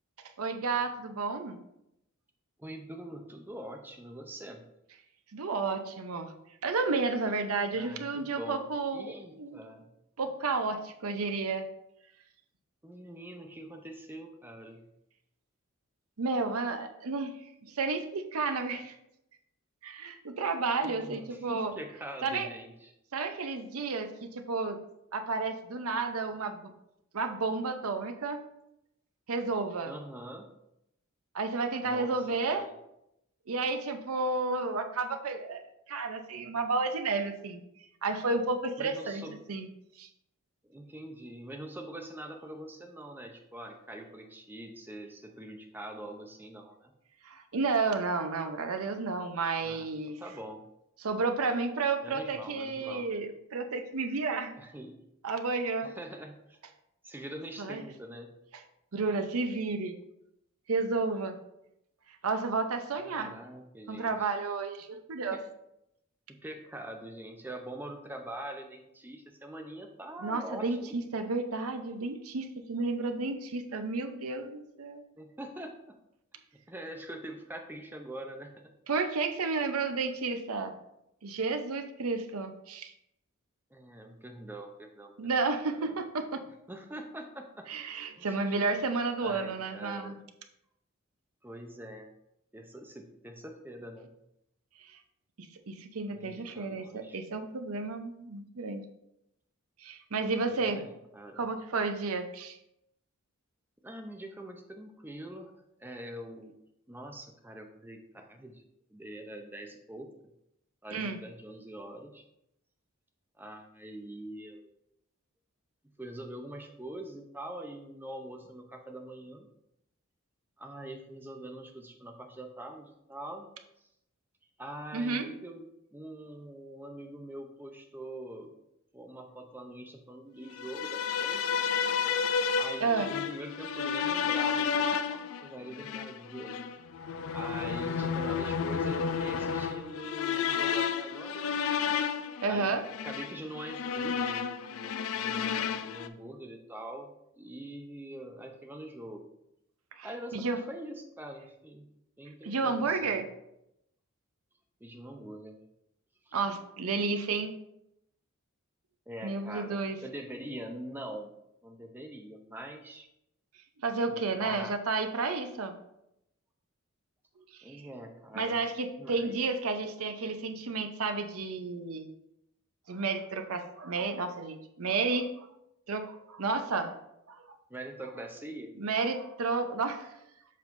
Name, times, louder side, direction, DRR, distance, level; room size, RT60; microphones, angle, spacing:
voice 1, 0.4-1.6 5.3-6.3 6.6-9.6 10.2-11.7 16.2-17.3 17.6-19.0 19.8-21.7 22.2-22.5 23.1-24.8 25.1-26.7 27.1-28.4 29.3-29.9 31.3-32.7 33.5-35.6 35.9-39.2 39.5-39.7 40.0-40.1 47.2-50.2 51.0-54.5 55.2-55.9 57.6-57.9 58.9-60.0 60.7-61.4 62.2-63.3 63.9-65.4 70.2-75.0 78.9-80.7 81.2-82.9 85.2-86.4 87.7-90.2 94.8-94.9 95.4-98.8 99.8-100.8 101.4-102.6 110.9-111.2 124.9-125.3 132.8-133.1 142.4-142.8 150.0-150.6 152.4-153.3 156.3-157.5 159.2-160.0 163.8-165.7 167.5-167.8 168.3-172.1 172.9-175.3 175.9-176.9 177.3-177.6 178.8-180.1, right 4 dB, 90° right, 7 dB, 0.7 m, -31 dB
voice 2, 2.6-4.6 7.7-9.9 12.8-14.9 20.8-22.9 29.8-30.5 31.8-32.7 38.8-39.4 40.7-46.9 49.6-49.9 50.2-50.6 52.0-53.1 54.6-55.0 55.8-56.6 57.0-58.4 63.0-64.1 65.3-65.4 66.3-70.9 75.2-76.0 76.5-78.7 83.7-85.1 85.9-86.0 86.7-87.7 88.2-88.4 89.2-90.2 91.4-92.1 92.5-94.2 96.1-97.2 100.5-101.4 103.8-105.5 105.8-106.6 106.9-108.6 108.9-110.1 110.8-112.2 113.4-114.7 116.0-119.5 120.6-123.5 123.8-123.9 124.6-128.5 128.9-131.7 132.6-136.6 137.3-141.6 142.5-142.8 143.0-149.3 150.0-151.9 152.2-153.2 154.8-155.6 156.3-156.4 159.1-161.3 161.6-163.1 164.1-164.7 167.6-168.6 169.0-169.5 177.7-178.7, right 1 dB, 10° right, 4 dB, 0.6 m, -44 dB
sound 1, 130.6-146.1, left 7 dB, 70° left, 0.3 m, -31 dB
7.5 x 5.5 x 2.6 m, 0.81 s
head